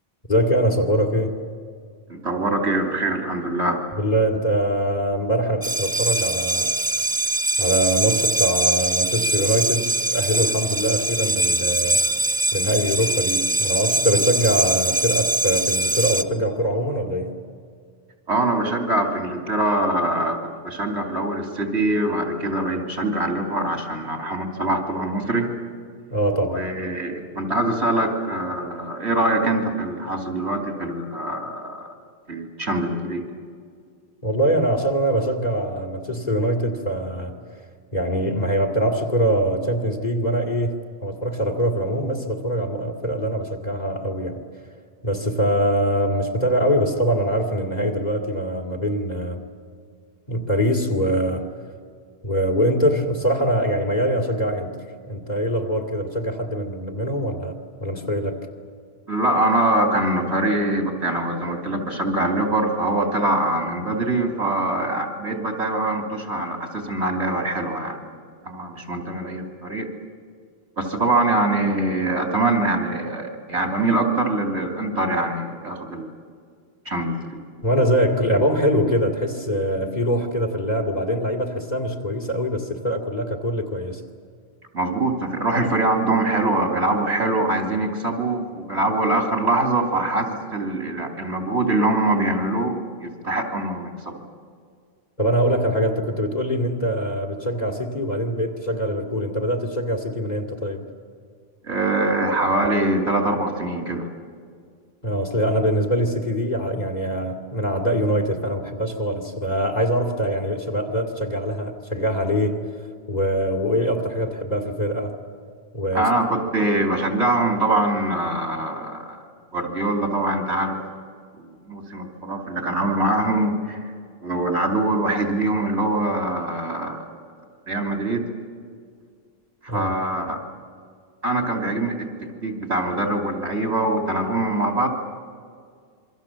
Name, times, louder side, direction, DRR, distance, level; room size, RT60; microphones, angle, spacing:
voice 1, 0.3-1.4 4.0-6.7 7.6-12.0 12.5-17.3 26.1-26.6 34.2-37.4 37.9-40.8 41.0-44.4 45.0-49.4 50.3-51.5 52.2-54.8 55.1-58.4 77.6-84.0 95.2-100.8 105.0-112.7 113.1-115.1 115.7-116.1 129.7-129.9, equal, 40° left, 3 dB, 2.6 m, -23 dB
voice 2, 2.1-3.9 18.3-25.5 26.5-31.9 32.3-33.2 59.1-68.1 68.4-69.9 70.8-76.1 76.8-77.4 84.7-94.1 101.6-104.1 115.9-119.2 119.5-120.8 121.4-123.8 124.2-127.1 127.7-128.3 129.6-130.4 131.2-134.9, right 2 dB, 75° right, 3 dB, 3.3 m, -23 dB
sound 1, 5.6-16.2, right 2 dB, 20° right, 0.8 m, -23 dB
27.0 x 23.5 x 7.4 m, 2.1 s
omnidirectional pair, 1.1 m